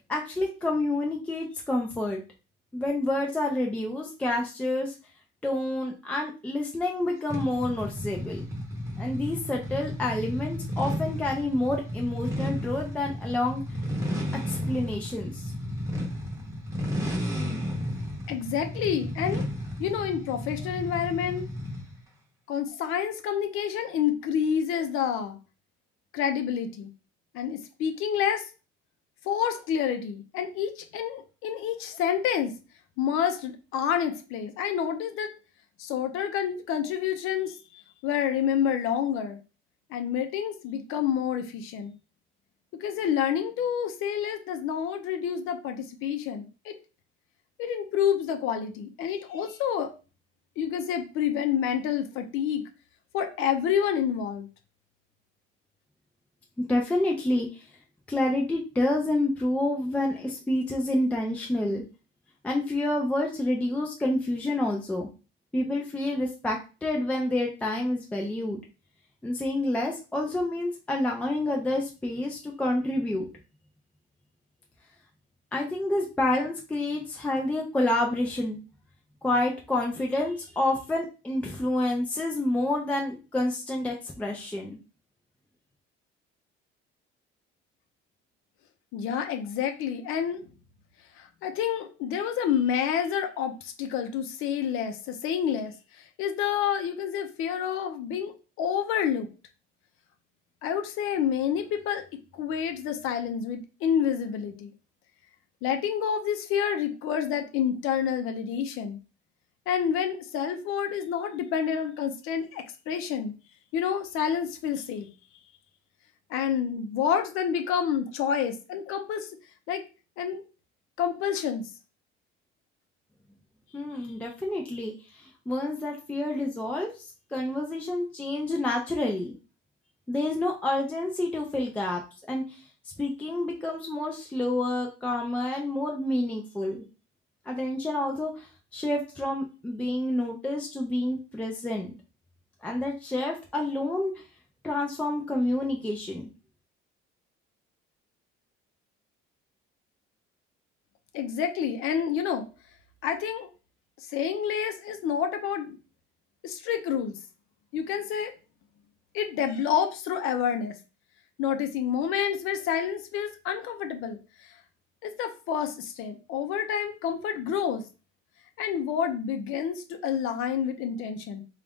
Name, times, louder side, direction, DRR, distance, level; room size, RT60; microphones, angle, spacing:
voice 1, 0.1-2.2 2.7-4.9 5.4-8.4 9.0-13.6 14.5-15.5 56.6-57.7 58.1-61.8 62.4-65.1 65.5-68.6 69.2-73.3 75.5-78.6 79.2-84.8 123.7-129.4 130.1-132.0 132.3-132.6 133.0-136.8 137.5-141.9 142.6-144.2 144.6-146.3, left 1 dB, 5° left, 0 dB, 0.4 m, -28 dB
sound 1, 7.3-22.0, equal, 15° right, 0.8 m, -33 dB
voice 2, 18.3-19.4 19.8-21.5 22.5-25.4 26.1-26.9 27.3-28.5 29.2-32.5 33.0-35.3 35.8-39.4 39.9-41.9 42.8-46.8 47.6-49.9 50.6-52.6 53.1-54.5 88.9-90.4 91.2-99.3 100.6-104.7 105.6-109.0 109.7-113.3 113.7-115.1 116.3-119.3 119.7-119.8 120.2-120.4 121.0-121.7 151.1-152.5 153.0-153.5 154.1-155.8 156.4-157.2 157.7-158.3 159.1-160.8 161.4-164.5 165.0-167.8 168.6-171.4, left 8 dB, 80° left, 6 dB, 0.6 m, -28 dB
3.9 x 2.4 x 3.4 m, 0.32 s
cardioid pair, 180°, 21 cm